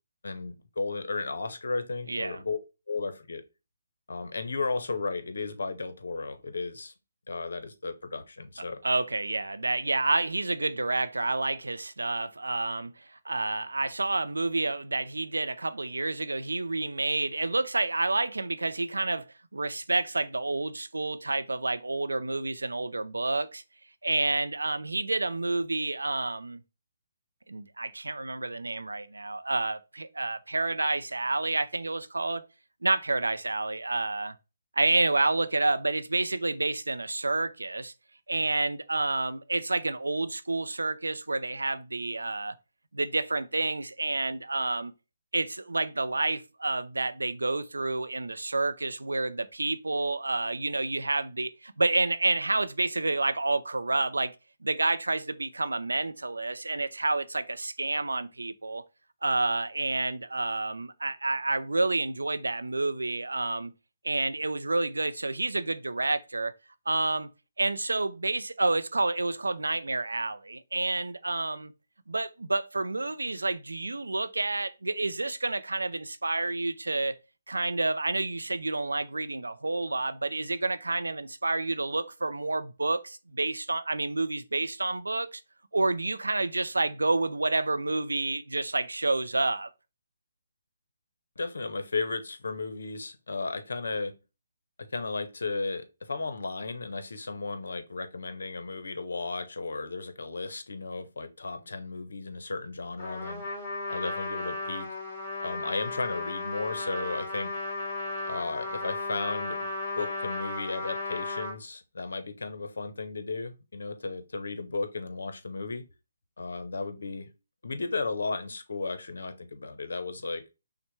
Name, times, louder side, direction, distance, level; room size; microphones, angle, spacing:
voice 1, 0.2-2.6 2.9-3.4 4.1-6.9 7.3-8.8 91.4-94.1 94.9-103.4 103.9-104.9 105.4-107.5 108.3-109.7 110.0-115.8 116.4-117.3 117.6-120.4, left 3 dB, 75° left, 0.7 m, -34 dB
voice 2, 2.1-2.4 8.8-19.2 19.5-23.6 24.0-26.6 27.5-32.4 32.8-34.3 34.7-37.9 38.3-42.5 42.9-44.9 45.3-54.3 54.6-58.8 59.2-63.7 64.0-66.5 66.9-67.3 67.6-71.7 72.1-77.2 77.5-85.4 85.7-89.7, right 2 dB, 90° right, 0.4 m, -29 dB
Trumpet, 103.0-111.5, left 2 dB, 25° left, 2.5 m, -35 dB
5.7 x 2.1 x 3.1 m
figure-of-eight pair, 150°, 0 cm